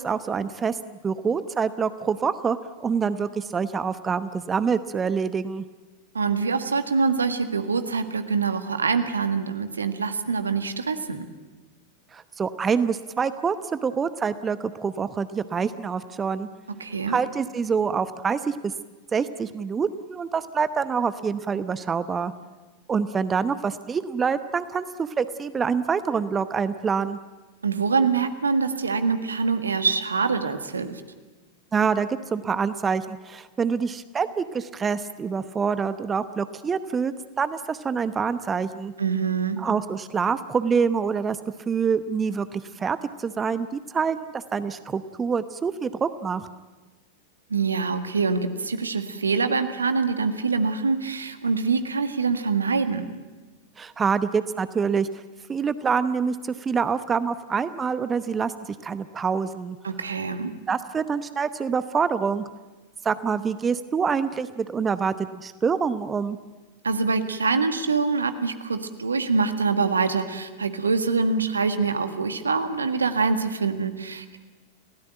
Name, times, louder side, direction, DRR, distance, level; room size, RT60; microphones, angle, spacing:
voice 1, 0.0-5.6 12.1-16.5 17.1-18.7 19.1-22.3 22.9-27.2 31.7-38.9 39.6-41.4 41.7-46.5 53.8-55.1 55.5-59.8 60.7-62.4 63.0-66.4, right 6 dB, 20° right, 13 dB, 0.9 m, -26 dB
voice 2, 6.1-11.3 16.8-17.2 27.6-31.0 39.0-39.6 47.5-53.1 59.8-60.5 66.8-74.4, right 4 dB, 75° right, 9 dB, 1.6 m, -25 dB
29.5 x 17.0 x 9.1 m, 1.3 s
figure-of-eight pair, 90°, 0 cm